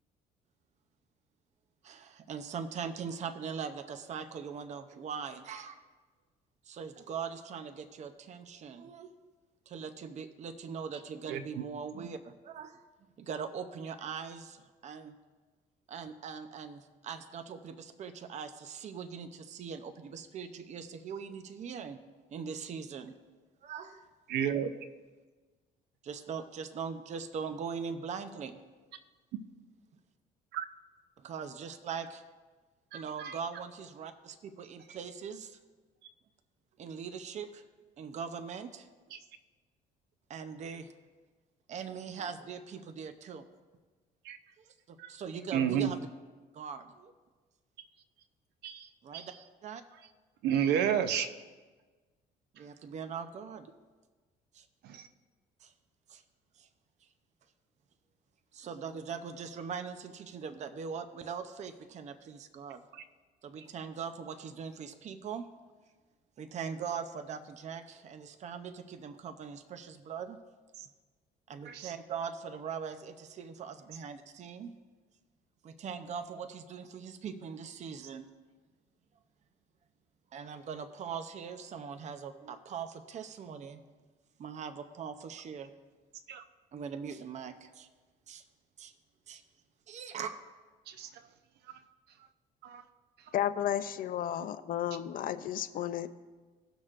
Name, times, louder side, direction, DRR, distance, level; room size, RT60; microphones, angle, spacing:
voice 1, 1.8-5.8 6.7-9.1 9.7-12.8 13.2-15.2 15.9-22.0 22.3-23.2 23.6-24.1 26.0-28.6 31.2-32.2 32.9-35.6 36.8-37.6 38.0-38.9 40.3-40.9 41.7-43.4 44.6-46.0 46.5-47.1 49.0-49.3 49.6-49.8 52.6-53.7 54.5-54.7 55.6-55.7 56.1-56.2 56.6-56.7 58.5-62.8 63.4-65.5 66.4-70.4 71.5-74.7 75.6-78.3 80.3-83.8 84.4-85.7 86.7-87.9 88.3-88.4 88.8-88.9 89.3-89.4 89.9-90.5, right 6 dB, 45° right, 9 dB, 0.6 m, -41 dB
voice 2, 24.3-24.7 30.5-30.7 32.9-33.3 39.1-39.2 44.3-44.4 45.0-45.1 45.5-45.9 48.6-48.9 49.1-49.2 50.4-51.3 54.8-55.0 71.7-71.9 86.3-86.4 90.9-91.1 92.6-92.8, right 9 dB, 80° right, 10 dB, 0.7 m, -31 dB
voice 3, 93.3-96.1, left 11 dB, 55° left, 12 dB, 0.5 m, -33 dB
18.0 x 6.4 x 2.5 m, 1.3 s
cardioid pair, 110°, 17 cm